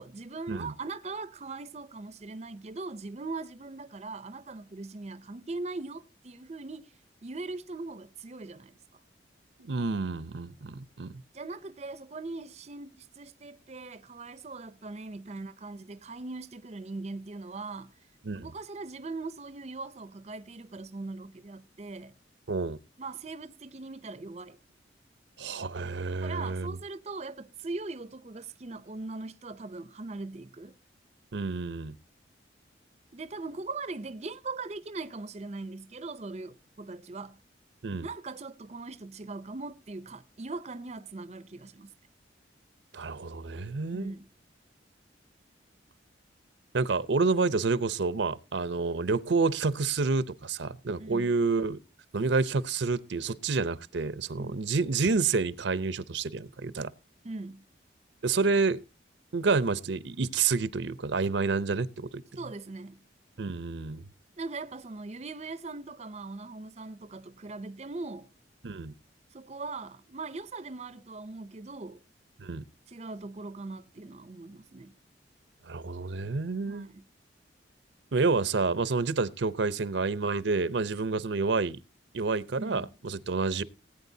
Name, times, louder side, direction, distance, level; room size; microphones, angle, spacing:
voice 1, 0.0-6.9 7.2-9.0 11.3-17.9 18.3-22.2 23.0-24.6 26.2-30.7 33.1-37.4 38.0-41.9 43.9-44.3 51.0-51.3 54.4-54.6 57.2-57.7 62.4-63.0 64.4-68.3 69.3-72.0 72.9-75.0 76.7-77.0 82.6-82.9, right 3 dB, 35° right, 0.6 m, -40 dB
voice 2, 9.6-11.2 18.3-18.5 22.5-22.8 25.4-26.8 31.3-32.0 37.8-38.1 42.9-44.1 46.7-51.8 52.1-56.9 58.2-58.8 59.3-62.2 63.4-64.0 68.6-68.9 72.4-72.6 75.6-76.9 78.1-81.8 82.1-83.6, right 4 dB, 75° right, 0.7 m, -29 dB
19.0 x 8.8 x 2.7 m
head